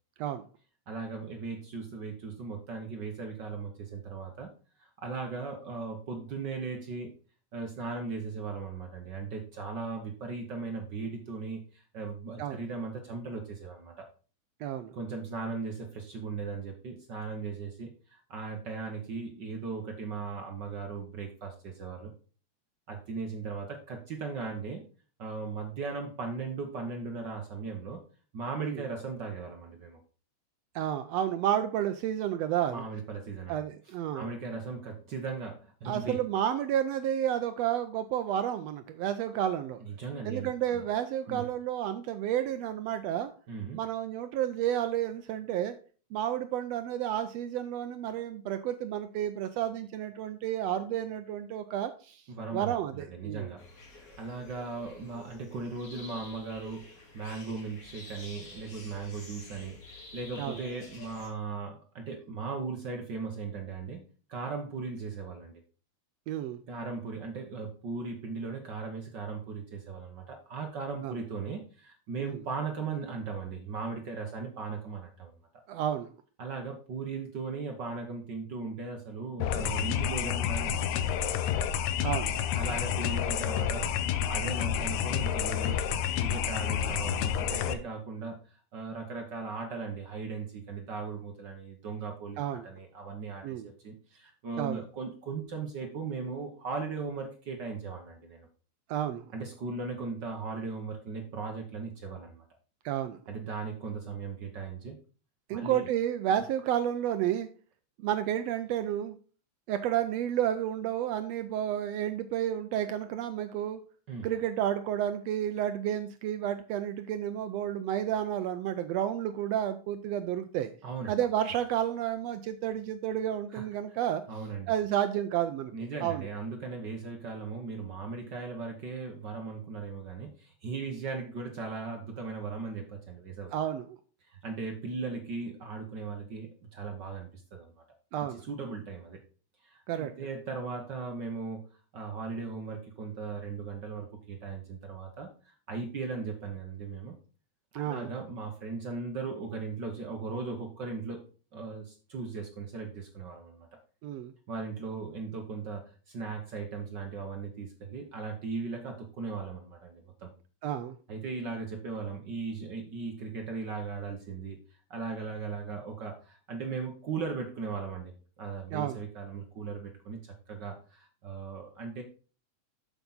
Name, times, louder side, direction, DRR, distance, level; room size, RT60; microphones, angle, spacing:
voice 1, 0.9-4.5 4.8-7.1 7.5-14.0 14.9-22.1 22.9-24.8 25.2-28.0 28.3-30.0 32.7-33.6 33.9-36.2 39.8-40.8 41.3-41.4 43.5-43.8 52.3-64.0 64.3-65.6 66.7-75.3 76.4-81.3 82.5-98.5 99.3-102.4 103.3-105.0 105.5-105.9 114.1-114.3 120.8-121.1 123.5-123.6 124.3-124.7 125.7-133.5 134.2-137.7 138.3-139.2 139.6-147.2 147.9-153.7 154.5-160.3 161.1-164.6 164.9-172.0, right 4 dB, 60° right, 3 dB, 1.2 m, -38 dB
voice 2, 14.6-14.9 28.6-28.8 30.7-32.8 33.5-34.3 35.8-39.8 40.2-43.3 43.7-45.8 46.1-52.2 52.5-53.5 60.4-60.6 66.3-66.6 71.0-71.2 72.2-72.4 75.7-76.1 82.0-82.3 92.4-92.7 93.4-93.7 94.6-94.8 98.9-99.3 102.8-103.2 105.5-107.5 108.0-109.2 109.7-113.8 114.2-120.7 121.1-124.2 124.7-125.7 126.0-126.3 133.5-133.9 138.1-138.4 139.9-140.1 147.7-148.1 154.0-154.3 160.6-160.9 168.7-169.0, right 11 dB, 80° right, 10 dB, 1.5 m, -31 dB
Starlings leaving backyard, 53.6-61.3, left 2 dB, 50° left, 3.5 m, -49 dB
sound 1, 79.4-87.7, left 9 dB, 85° left, 2.2 m, -29 dB
8.0 x 7.1 x 4.0 m, 0.38 s
omnidirectional pair, 3.4 m